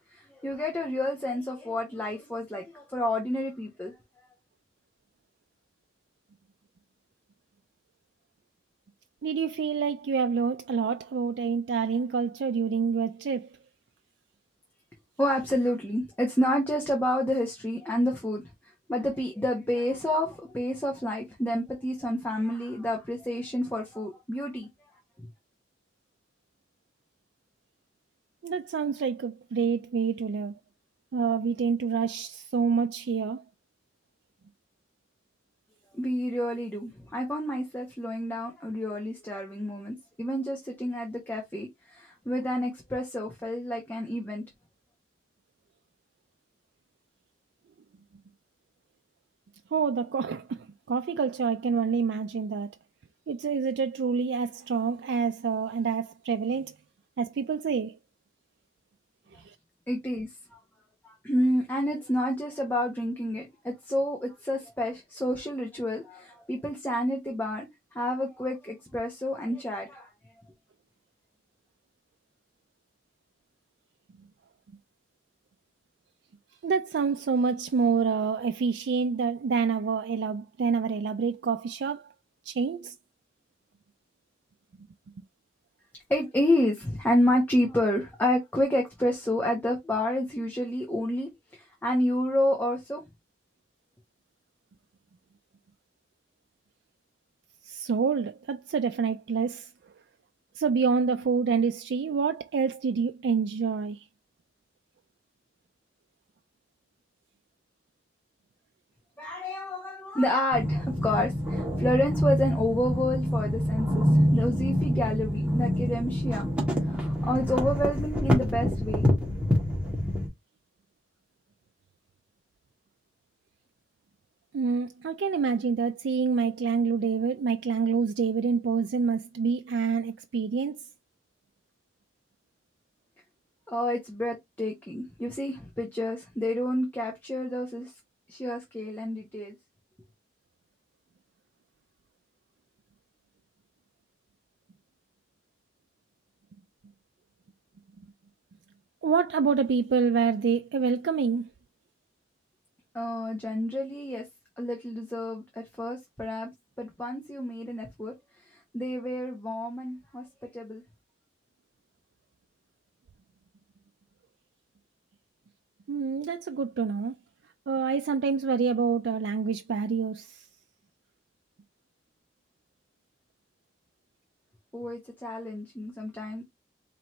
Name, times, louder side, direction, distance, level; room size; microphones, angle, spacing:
voice 1, 0.1-3.9 15.2-18.4 18.9-24.7 35.9-44.5 59.9-60.6 61.0-67.7 67.9-70.1 86.1-93.0 109.2-114.1 114.3-116.5 116.9-119.1 133.7-137.9 138.3-139.5 152.9-154.2 154.6-156.5 156.8-158.1 158.7-160.2 160.5-160.8 174.7-176.4, left 1 dB, 10° left, 0.9 m, -29 dB
voice 2, 9.2-13.5 28.4-30.6 31.1-33.4 49.7-52.7 53.3-56.7 57.2-58.0 59.4-59.5 76.6-82.1 82.5-82.9 97.7-99.7 100.6-104.0 124.5-130.8 149.0-151.5 165.9-167.1 167.7-170.4, right 5 dB, 80° right, 0.4 m, -27 dB
sound 1, 110.5-120.3, equal, 5° right, 1.3 m, -26 dB
4.5 x 3.0 x 3.0 m
head